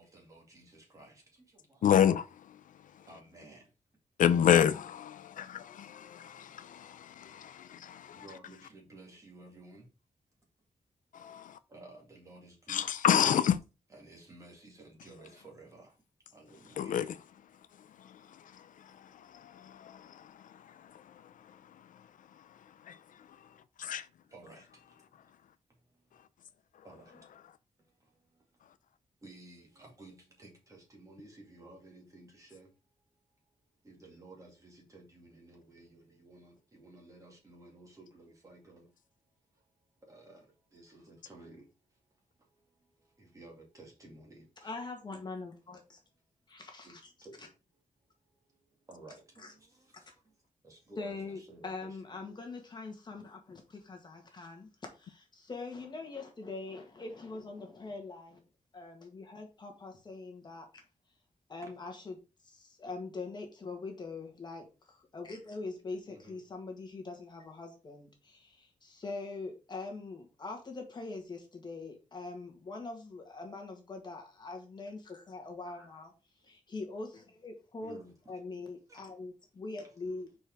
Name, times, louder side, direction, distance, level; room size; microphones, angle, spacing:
voice 1, 0.0-1.9 3.1-3.7 8.1-9.9 11.7-12.8 13.9-16.0 16.3-17.1 24.3-25.3 25.7-26.2 26.8-27.2 27.8-28.6 29.2-32.7 33.8-38.9 39.5-39.6 40.0-42.0 42.4-44.7 46.1-46.2 46.8-47.5 48.0-48.1 48.5-50.3 50.6-51.7 61.6-61.7 66.1-66.4 75.6-76.0 77.8-78.1 78.9-79.0 79.8-79.9, right 2 dB, 25° right, 2.4 m, -55 dB
voice 2, 1.8-2.6 4.2-5.1 5.4-8.2 11.1-11.6 12.7-13.6 16.8-17.2 18.0-21.6 21.9-22.0 22.8-23.0 23.8-24.1, left 9 dB, 80° left, 0.4 m, -30 dB
voice 3, 44.6-46.0 46.5-47.0 49.4-49.5 51.0-54.7 54.9-58.4 58.7-60.8 61.5-62.2 62.4-76.1 76.4-78.0 78.3-80.3, left 3 dB, 35° left, 1.7 m, -43 dB
5.1 x 4.5 x 4.6 m
wide cardioid pair, 170°, 13 cm